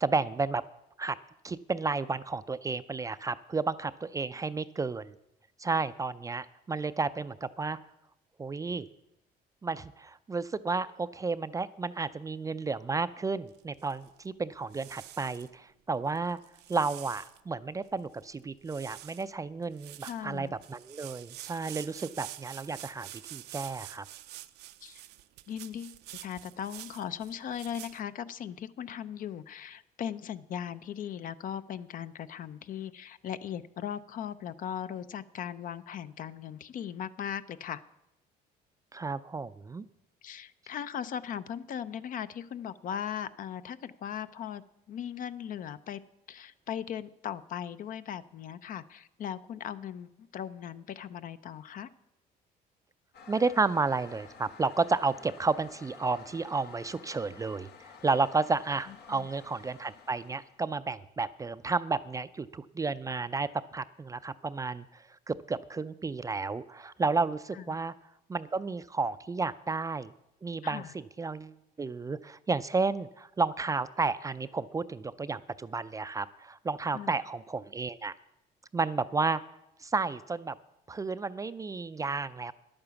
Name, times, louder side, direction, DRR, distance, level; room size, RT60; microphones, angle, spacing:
voice 1, 0.0-0.6 1.0-1.2 1.4-5.1 5.6-7.8 8.4-8.9 9.6-16.4 16.7-24.1 38.9-39.8 53.3-57.7 58.0-63.5 63.7-67.9 68.3-70.1 70.4-78.1 78.7-79.4 79.8-80.5 80.9-82.5, right 4 dB, 20° right, 14 dB, 0.4 m, -32 dB
sound 1, 13.5-14.3 14.7-15.5 16.2-17.4 17.9-18.0 18.1-18.4 18.6-19.3 19.6-28.0, right 15 dB, 80° right, 0.5 m, -47 dB
voice 2, 20.0-20.5 24.8-25.0 25.5-37.8 40.2-46.0 46.3-51.9 58.9-59.3 67.5-67.8 70.6-70.9 76.9-77.1, left 9 dB, 55° left, 14 dB, 0.6 m, -38 dB
Toilet flush, 53.1-60.6, left 6 dB, 75° left, 1.4 m, -52 dB
10.5 x 8.8 x 7.0 m, 0.86 s
cardioid pair, 110°, 17 cm